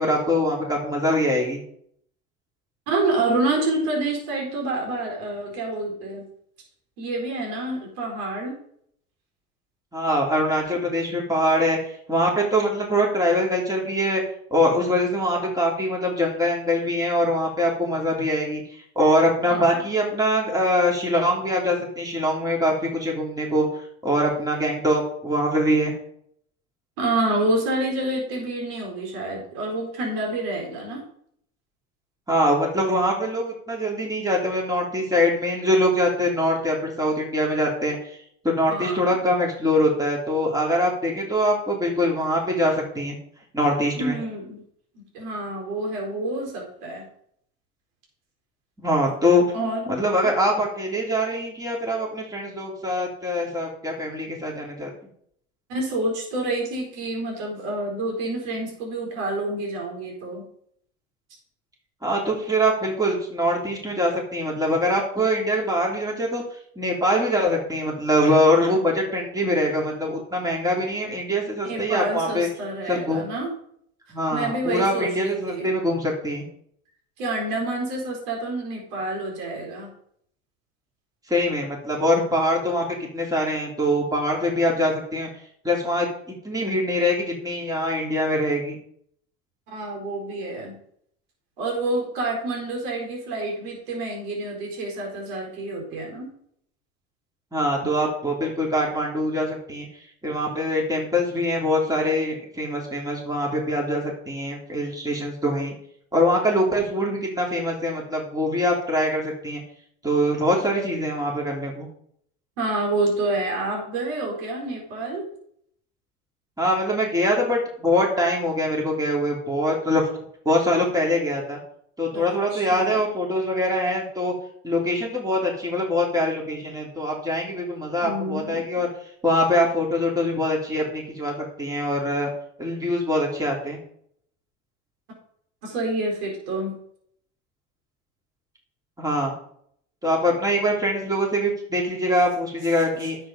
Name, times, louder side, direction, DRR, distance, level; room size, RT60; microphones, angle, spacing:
voice 1, 0.0-1.6 9.9-14.2 14.5-23.7 24.0-25.9 32.3-38.2 38.4-43.2 43.5-44.2 48.8-49.4 49.9-54.9 62.0-66.4 66.7-72.5 72.9-73.2 74.1-76.4 81.3-82.8 83.1-85.3 85.6-88.8 97.5-99.9 100.2-105.7 106.1-109.6 110.0-111.9 116.6-120.0 120.4-121.6 122.0-124.3 124.6-128.9 129.2-132.3 132.6-133.8 139.0-139.3 140.0-143.2, equal, 10° right, -1 dB, 3.3 m, -23 dB
voice 2, 2.9-6.2 7.0-8.5 19.5-19.8 27.0-31.0 38.7-39.2 44.0-44.6 44.9-47.0 49.5-50.0 55.7-60.4 71.7-73.5 74.3-75.7 77.2-79.9 89.7-90.7 91.6-96.3 112.6-115.2 122.1-122.2 122.5-122.9 128.0-128.6 135.6-136.7, right 2 dB, 70° right, 0 dB, 4.4 m, -28 dB
10.0 x 7.8 x 5.1 m, 0.66 s
hypercardioid pair, 75°, 33 cm